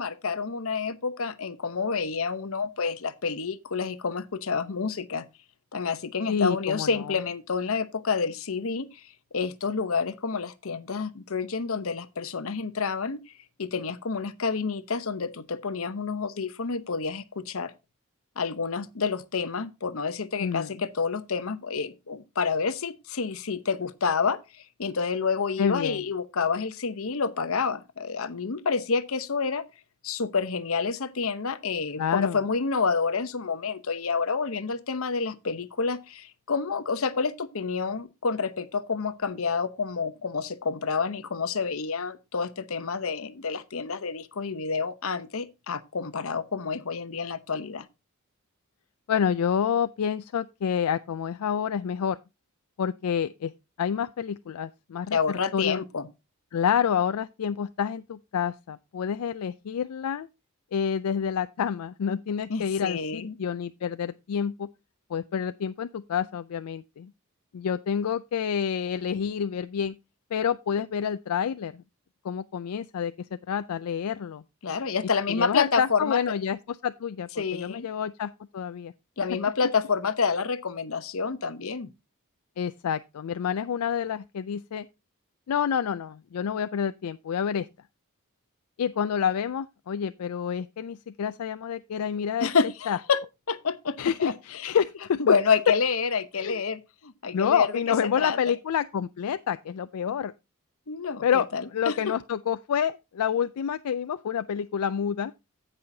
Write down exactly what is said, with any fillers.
marcaron una época en cómo veía uno, pues, las películas y cómo escuchabas música. Tan así que en Estados Sí, Unidos cómo se no. implementó en la época del C D estos lugares como las tiendas Virgin, donde las personas entraban y tenías como unas cabinitas donde tú te ponías unos audífonos y podías escuchar algunos de los temas, por no decirte que casi Mm, que todos los temas, eh, para ver si, si, si te gustaba. Y entonces luego qué ibas y, y bien. buscabas el C D y lo pagabas. Eh, A mí me parecía que eso era súper genial esa tienda, eh, porque fue Claro. muy innovadora en su momento. Y ahora volviendo al tema de las películas, ¿cómo, o sea, cuál es tu opinión con respecto a cómo ha cambiado, cómo, cómo se compraban y cómo se veía todo este tema de, de las tiendas de discos y video antes a comparado como es hoy en día en la actualidad? Bueno, yo pienso que a como es ahora es mejor, porque es hay más películas, más Te ahorra repertorio. tiempo. Claro, ahorras tiempo, estás en tu casa, puedes elegirla, eh, desde la cama, no tienes que ir al Sí, sitio ni perder tiempo, puedes perder tiempo en tu casa, obviamente. Yo tengo que elegir, ver bien, pero puedes ver el tráiler, cómo comienza, de qué se trata, leerlo. claro, y Y hasta si la te misma llevas el chasco, plataforma, bueno, te- ya es cosa tuya, porque yo me he sí, llevado chascos todavía. la misma plataforma te da la recomendación también. Exacto. Mi hermana es una de las que dice: "No, no, no, no, yo no voy a perder tiempo, voy a ver esta". Y cuando la vemos, oye, pero es que ni siquiera sabíamos de qué era, y mira este chasco. Bueno, hay que leer, hay que leer, hay que No, leer de y qué nos se vemos la trata. película completa, que es lo peor. No, ¿qué Pero tal? lo que nos tocó fue la última que vimos fue una película muda.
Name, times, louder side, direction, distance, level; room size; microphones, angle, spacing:
voice 1, 0.0-5.2 5.7-9.0 9.3-13.2 13.6-17.7 18.4-24.4 24.8-29.7 30.0-47.9 55.1-56.1 62.5-63.4 74.6-76.2 77.4-77.9 79.2-81.9 92.4-93.2 93.5-94.7 95.2-97.7 98.0-98.4 100.9-102.0, left 5 dB, 65° left, 0.8 m, -28 dB
voice 2, 6.3-7.1 20.4-20.7 25.6-26.0 32.0-32.4 49.1-52.2 52.8-53.5 53.8-55.8 56.5-60.3 60.7-64.7 65.1-67.1 67.5-70.0 70.3-71.8 72.2-73.1 73.5-74.4 75.4-78.9 82.6-84.9 85.5-87.7 88.8-92.5 92.9-93.0 94.0-95.3 96.4-96.6 97.3-100.3 101.2-101.5 101.7-105.3, left 7 dB, 80° left, 0.4 m, -28 dB
16.5 x 5.6 x 2.7 m
head